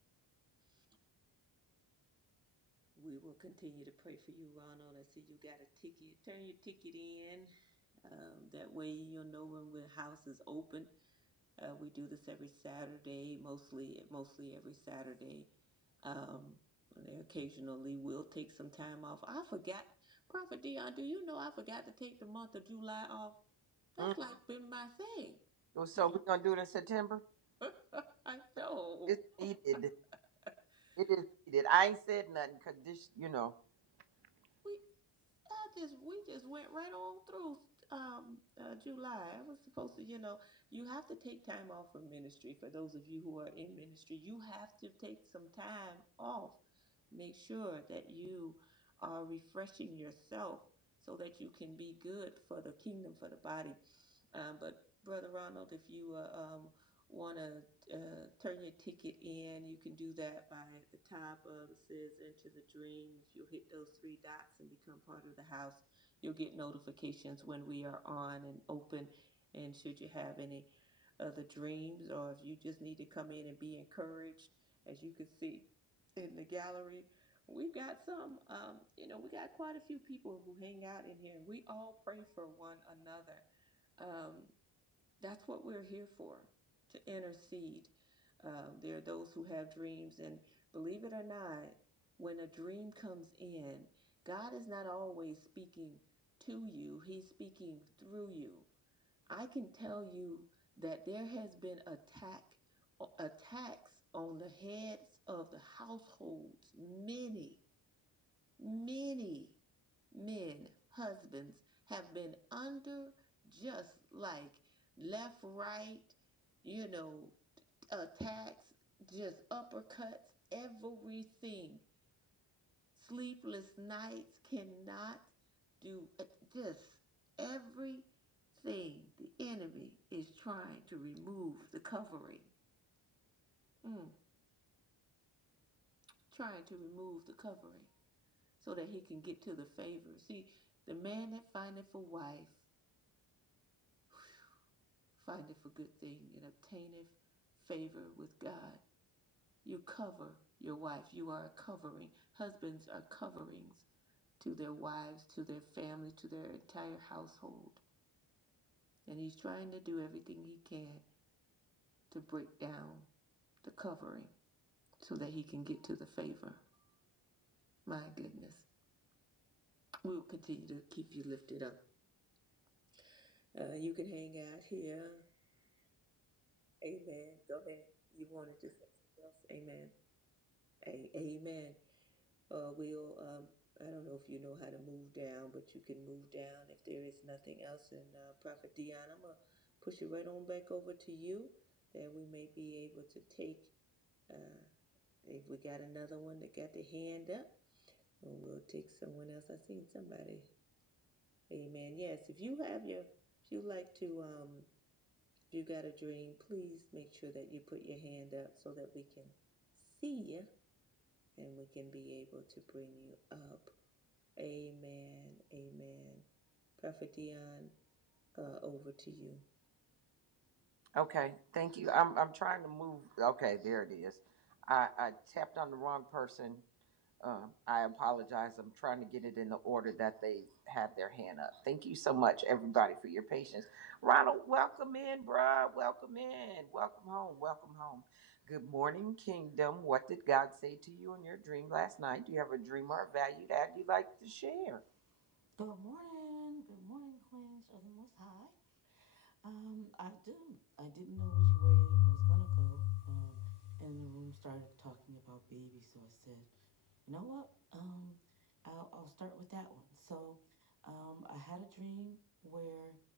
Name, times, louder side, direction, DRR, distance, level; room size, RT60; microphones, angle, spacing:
voice 1, 3.0-7.7 8.0-11.2 11.6-15.4 16.0-16.6 17.0-23.3 24.0-25.3 26.0-26.1 27.6-29.1 30.7-31.0 34.6-34.8 35.5-37.6 37.9-46.5 46.8-50.6 51.0-54.7 55.0-74.5 74.9-75.6 76.2-83.7 84.0-84.5 85.2-86.5 86.9-87.8 88.1-91.7 92.2-96.0 96.4-98.6 99.3-100.4 100.8-102.4 103.2-107.6 108.6-109.5 110.1-113.1 113.4-116.0 116.6-117.3 117.9-118.7 119.1-120.2 120.5-121.8 123.0-125.2 125.8-126.1 126.5-127.0 127.4-128.0 128.6-132.4 133.8-134.1 136.3-137.9 138.6-142.5 144.1-144.6 145.2-147.1 147.6-148.8 149.7-153.7 154.4-157.7 159.1-161.0 162.1-163.1 163.6-164.3 165.0-166.6 167.9-168.6 170.0-171.8 172.9-175.2 176.8-177.9 178.1-178.8 179.2-179.9 180.8-182.1 182.5-183.5 183.8-191.5 191.9-193.6 194.3-194.7 195.2-197.4 197.8-200.5 201.5-203.1 203.5-204.7 205.5-209.3 210.0-210.5 211.4-213.6 214.4-216.3 216.8-217.7 218.3-219.4, right 1 dB, 10° right, 6 dB, 2.0 m, -49 dB
voice 2, 25.8-27.2 29.1-29.9 31.1-33.5 220.9-224.1 224.7-226.6 227.2-238.0 238.5-244.8, right 9 dB, 60° right, 14 dB, 1.1 m, -36 dB
voice 3, 245.6-248.5 248.9-253.5 253.8-256.7 257.1-258.2 258.6-263.0, right 3 dB, 40° right, 6 dB, 2.2 m, -50 dB
sound 1, 251.2-254.1, left 19 dB, 80° left, 0.6 m, -30 dB
24.0 x 8.6 x 4.7 m, 0.43 s
cardioid pair, 105°, 48 cm